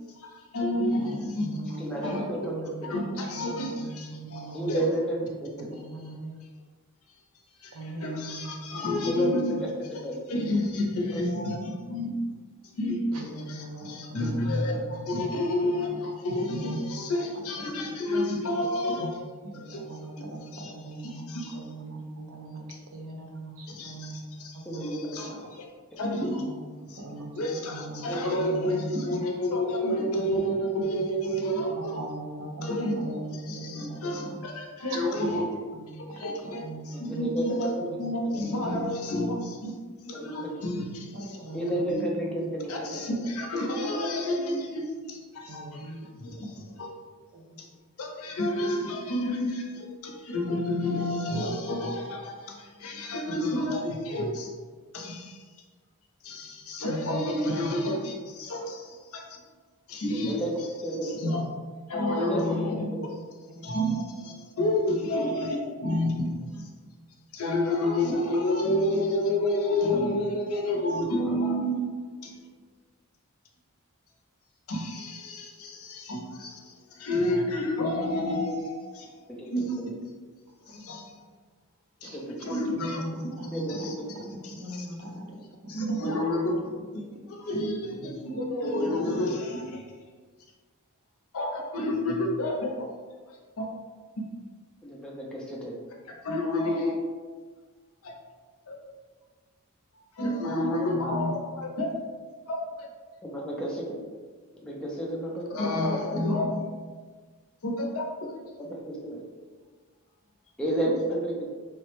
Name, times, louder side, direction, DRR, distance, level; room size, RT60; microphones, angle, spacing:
voice 1, 0.2-1.5 2.0-2.2 2.8-4.8 7.6-7.7 8.0-9.5 10.3-12.1 12.8-13.0 13.5-19.2 19.7-19.8 20.5-20.7 21.0-21.6 23.7-24.1 24.4-25.3 25.6-25.7 26.0-26.5 26.9-27.0 27.4-31.7 32.6-32.9 33.5-35.4 36.0-36.6 36.9-37.7 38.0-39.8 40.0-41.4 41.9-42.0 42.7-45.9 46.2-46.9 48.0-54.5 54.9-55.4 56.2-59.4 59.9-60.3 61.0-61.5 61.9-62.8 63.6-66.7 67.3-71.9 72.2-72.4 74.7-79.2 79.5-79.8 80.7-81.2 82.0-82.2 82.5-83.0 83.7-83.9 84.4-84.5 85.7-86.5 86.9-87.0 87.4-89.9 91.3-92.9 93.6-93.7 94.2-94.3 96.1-97.0 98.0-98.1 98.7-98.8 100.2-102.0 102.5-102.9 105.5-106.6 107.6-108.3, left 1 dB, 70° left, 0 dB, 0.6 m, -29 dB
voice 2, 0.9-4.8 5.2-5.3 5.6-6.4 7.7-9.6 10.4-10.5 13.1-15.3 15.6-16.1 16.4-16.7 17.3-17.9 19.5-25.4 26.2-29.0 31.2-34.4 34.9-35.4 35.7-36.0 36.2-37.2 37.8-38.0 38.4-38.5 41.1-42.5 42.9-43.3 45.5-46.2 46.6-46.8 47.3-47.9 62.4-62.9 63.5-64.4 65.0-65.2 66.3-66.4 80.6-80.9 82.0-83.9 84.2-85.4 85.6-85.7 86.1-86.8, right 1 dB, 70° right, 0 dB, 0.5 m, -40 dB
voice 3, 1.8-2.5 2.8-2.9 4.5-5.8 9.1-9.3 9.6-9.7 10.0-10.2 11.1-11.2 24.7-25.3 28.1-28.5 36.9-37.9 38.3-38.4 40.1-40.5 41.5-43.0 60.2-61.3 62.2-62.4 79.3-79.9 82.1-82.4 83.5-84.0 94.8-95.8 100.8-100.9 103.2-104.0 104.6-105.6 108.6-109.2 110.6-111.5, right 1 dB, 5° left, -4 dB, 0.4 m, -32 dB
3.2 x 2.1 x 3.0 m, 1.4 s
head